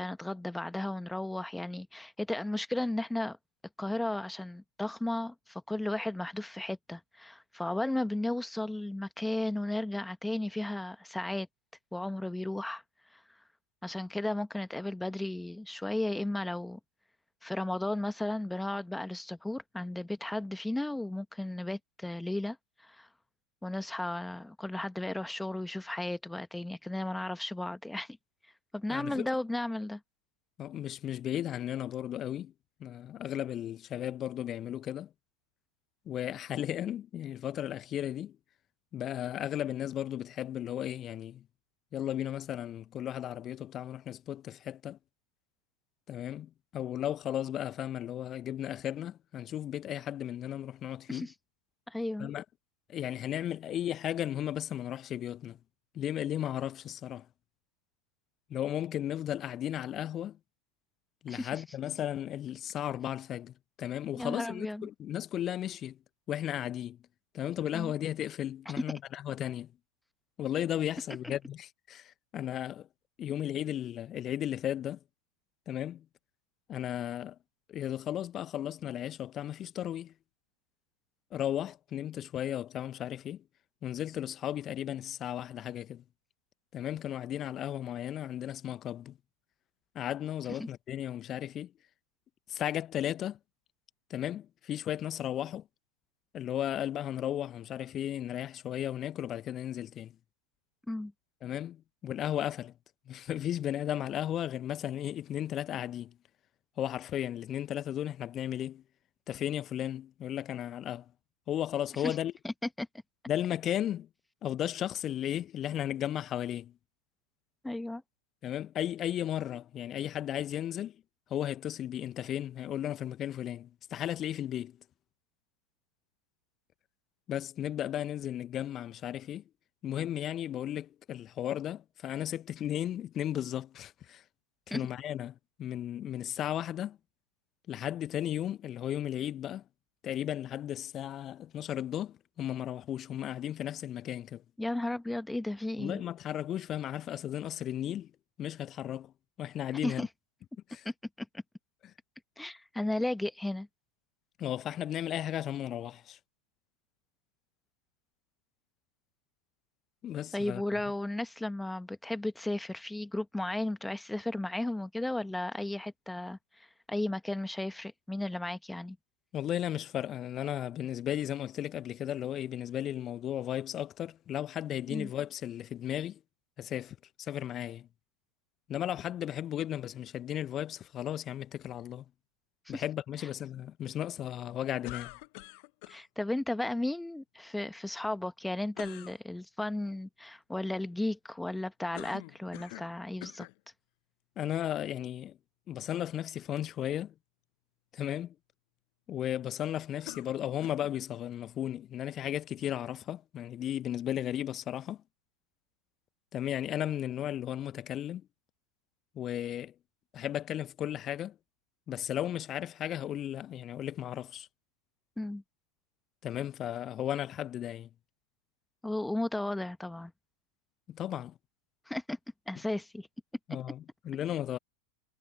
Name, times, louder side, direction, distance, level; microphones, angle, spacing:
voice 1, 0.0-3.4 3.8-11.5 11.9-12.8 13.1-13.2 13.8-16.8 17.4-22.6 22.8-23.1 23.6-28.2 28.7-30.0 51.1-51.3 51.9-52.3 61.3-61.5 64.2-64.9 67.7-67.9 90.6-90.7 100.9-101.1 112.0-112.2 112.4-112.9 117.6-118.0 134.7-134.8 144.6-146.0 149.8-150.1 150.9-151.3 152.4-153.7 160.3-169.0 174.9-175.1 182.7-182.8 185.9-193.5 215.2-215.4 218.8-220.1 221.9-222.2 222.5-223.1, left 1 dB, 5° left, 1.6 m, -34 dB
voice 2, 28.9-29.3 30.6-32.5 32.8-35.1 36.0-38.4 38.9-41.4 41.9-45.0 46.1-51.3 52.2-52.4 52.9-55.6 55.9-57.3 58.5-60.4 61.2-66.0 66.3-67.0 67.3-69.7 70.4-72.9 73.2-75.0 75.7-76.0 76.7-77.4 77.7-80.1 81.3-83.4 83.8-86.0 86.7-89.2 89.9-91.7 92.5-93.4 94.1-95.6 96.3-100.1 101.4-102.7 103.1-106.1 106.8-108.8 109.3-111.1 111.5-112.3 113.3-114.1 114.4-116.7 118.4-121.0 121.3-124.8 127.3-129.4 129.8-134.2 134.7-137.0 137.7-139.6 140.0-144.4 145.8-148.1 148.4-149.1 149.4-150.1 150.7-150.9 154.4-156.2 160.0-160.6 169.3-176.2 176.6-177.9 178.7-182.0 182.7-185.1 194.4-195.4 195.7-197.1 197.9-198.3 199.1-205.0 206.3-208.3 209.1-209.7 210.1-211.3 211.9-214.5 216.2-217.9 220.9-221.3 223.5-224.6, left 11 dB, 30° left, 1.5 m, -35 dB
sound 1, 184.8-186.0 188.7-189.2 191.9-192.9 193.2-193.6 194.4-194.5 200.1-201.0, left 32 dB, 45° left, 1.0 m, -45 dB
figure-of-eight pair, 90°, 0 cm